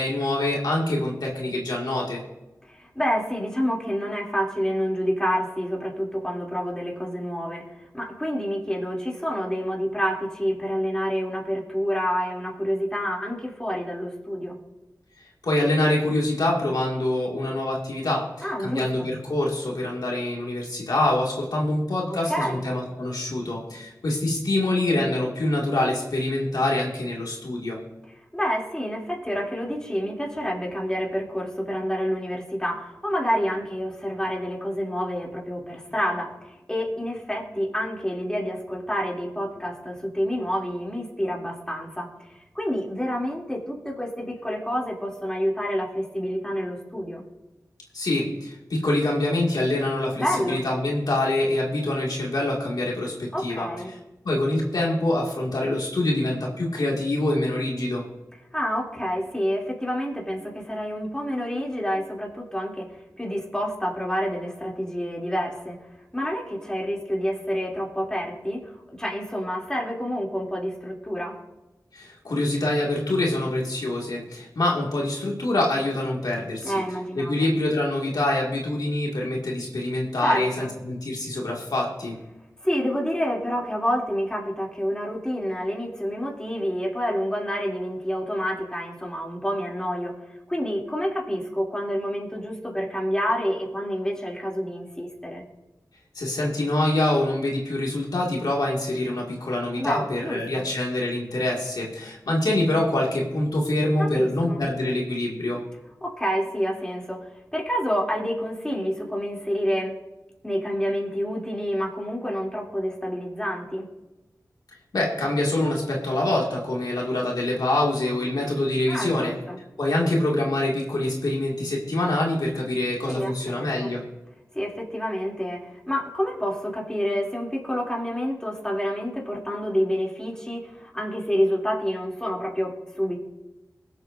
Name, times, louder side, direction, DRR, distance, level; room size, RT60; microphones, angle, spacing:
voice 1, 0.0-2.2 15.4-27.8 47.9-54.0 54.2-58.0 71.9-76.7 77.1-82.2 96.1-105.6 114.9-119.4 119.8-124.0, left 1 dB, 80° left, -2 dB, 2.2 m, -25 dB
voice 2, 2.7-7.6 7.9-14.6 18.4-19.1 22.1-22.6 28.3-47.2 50.2-50.6 53.3-53.9 58.5-65.8 66.1-71.4 76.6-77.5 80.2-80.7 82.6-90.1 90.5-95.4 99.8-100.6 104.0-104.6 106.0-109.9 110.4-113.9 118.9-119.6 123.1-123.9 124.5-133.2, equal, 10° left, -3 dB, 2.9 m, -28 dB
21.5 x 7.9 x 2.6 m, 1.0 s
wide cardioid pair, 60°, 7 cm